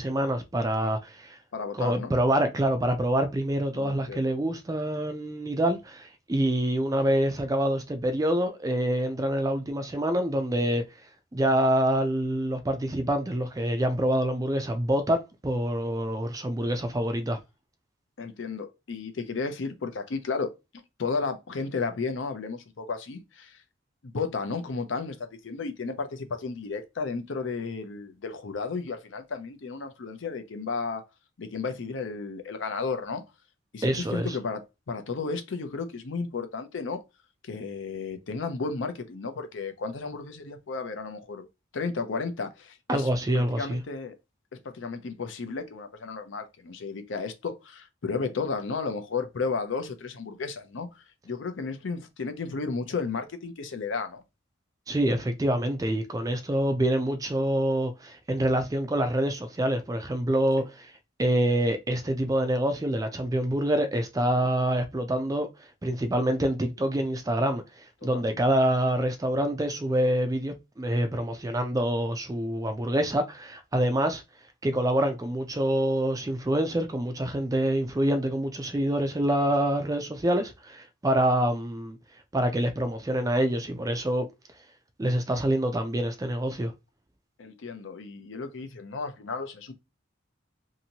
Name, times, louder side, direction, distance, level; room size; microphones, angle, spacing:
voice 1, 0.0-1.4 1.8-10.8 11.3-15.2 15.4-17.4 33.8-34.4 42.9-43.8 54.9-60.9 61.2-65.5 65.8-74.2 74.6-82.0 82.3-84.3 85.0-86.7, right 1 dB, 15° right, 0.4 m, -26 dB
voice 2, 1.5-2.1 3.7-4.3 18.2-20.5 21.0-23.6 24.0-31.0 31.4-33.2 33.7-34.6 34.9-37.0 37.4-41.5 41.7-43.1 43.3-44.2 44.7-54.2 60.6-60.7 64.3-64.5 68.1-68.4 87.4-89.7, left 4 dB, 65° left, 0.5 m, -33 dB
2.8 x 2.6 x 2.8 m
head